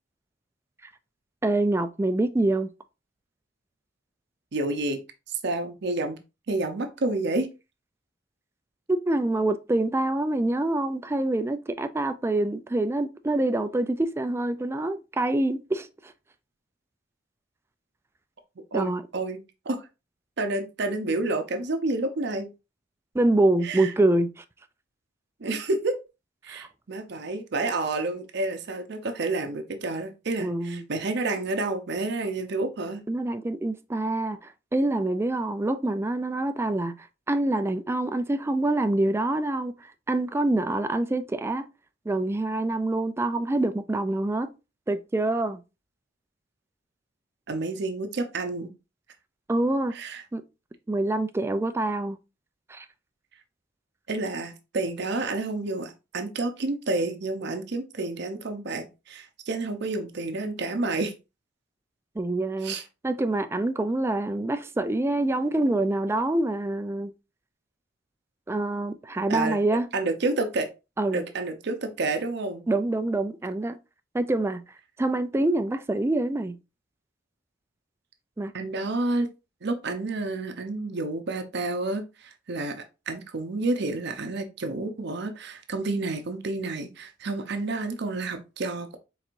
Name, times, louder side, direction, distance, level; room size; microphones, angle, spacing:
voice 1, 1.4-2.7 8.9-15.9 18.7-19.0 23.1-24.4 26.5-26.7 30.4-30.8 33.1-36.9 37.3-39.7 40.1-41.7 42.1-44.5 44.9-45.6 49.5-50.0 50.3-50.4 50.9-52.2 52.7-52.9 62.2-62.7 63.0-67.1 68.5-69.9 71.0-71.2 72.7-73.8 74.1-74.6 75.0-76.6 78.4-78.5, right 2 dB, 15° right, 0.3 m, -26 dB
voice 2, 4.5-5.0 5.3-6.2 6.5-7.5 18.7-19.4 19.7-19.9 20.4-22.5 23.6-23.9 25.4-26.0 26.4-33.0 47.5-48.7 49.9-50.2 54.1-61.1 62.6-62.8 69.3-69.6 69.9-70.7 71.1-72.7 78.5-79.3 79.6-89.0, right 2 dB, 60° right, 0.6 m, -29 dB
4.5 x 3.9 x 2.5 m
head